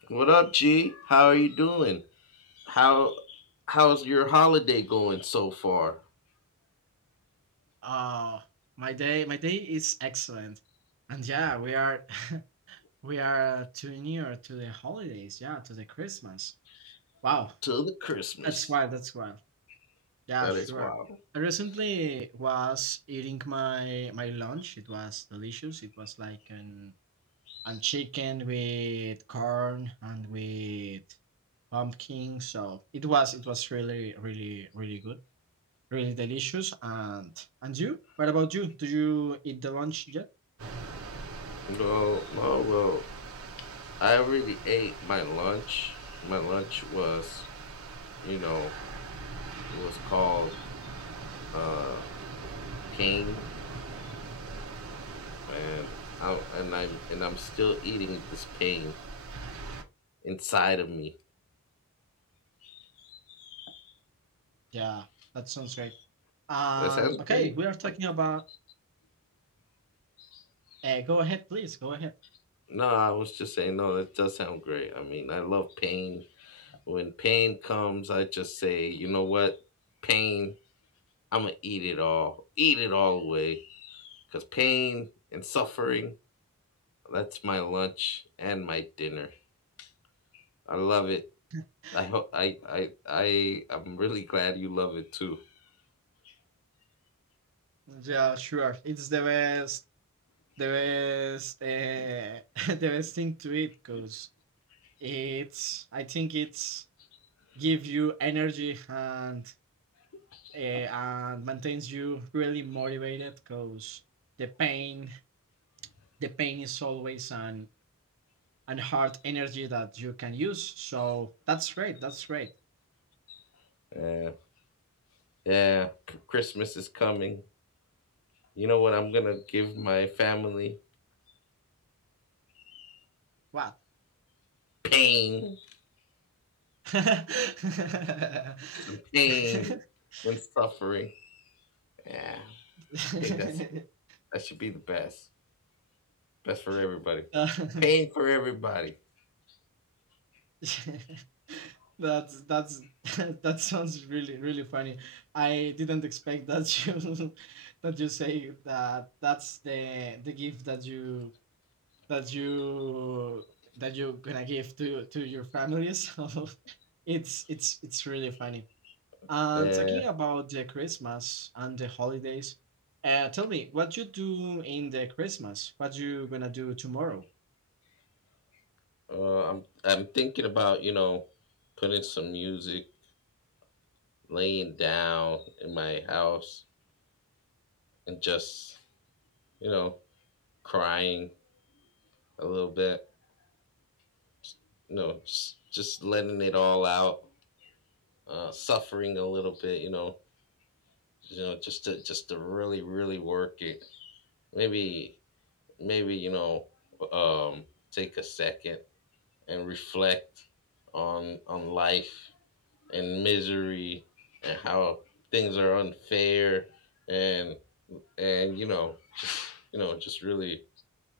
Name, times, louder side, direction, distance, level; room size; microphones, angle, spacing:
voice 1, 0.1-2.0 2.6-3.4 3.7-6.0 16.8-17.0 17.6-18.6 20.4-21.2 27.5-27.8 41.7-43.1 44.0-47.5 48.2-48.7 49.7-50.6 51.5-52.0 52.9-53.4 55.5-58.9 60.2-61.1 62.6-62.8 63.4-63.8 66.8-67.5 72.7-79.6 80.0-80.5 81.3-85.1 85.3-86.1 87.1-89.3 89.8-89.9 90.7-91.2 91.9-95.4 105.1-105.2 110.3-110.6 123.3-123.4 123.9-124.3 125.5-127.4 128.6-130.7 132.7-132.9 134.8-135.7 138.9-139.7 140.2-141.1 142.1-142.6 143.2-143.5 144.3-145.1 146.4-147.3 147.8-148.9 169.5-170.0 179.1-181.2 181.8-182.8 184.3-186.6 188.1-188.8 189.6-189.9 190.6-191.3 192.4-193.0 194.4-194.5 194.9-197.2 198.3-200.1 201.2-204.1 204.5-205.1 205.8-206.6 207.1-207.6 207.9-208.8 209.5-210.2 210.9-212.3 212.9-214.0 214.4-215.0 215.3-216.7 217.1-217.6 217.9-220.6, left 4 dB, 75° left, 0.6 m, -28 dB
voice 2, 7.8-8.4 8.8-10.6 11.1-12.4 12.7-16.5 17.2-17.5 18.4-19.4 20.3-20.9 21.3-26.9 27.6-31.0 31.7-35.2 35.9-40.3 64.7-65.1 65.3-65.9 66.5-68.4 70.8-72.1 91.5-92.0 97.9-99.8 100.6-104.3 105.0-106.8 107.6-109.5 110.5-114.0 114.4-115.2 116.2-117.7 118.7-122.5 133.5-133.7 136.8-139.0 139.3-139.8 140.1-140.4 142.9-143.8 146.7-146.8 147.3-147.8 150.6-151.2 151.5-151.7 152.0-161.3 162.1-163.4 163.8-166.5 167.1-168.6 169.3-172.5 173.0-177.2, right 5 dB, 65° right, 0.4 m, -32 dB
sound 1, 40.6-59.8, right 3 dB, 80° right, 0.9 m, -41 dB
3.2 x 2.9 x 4.6 m
head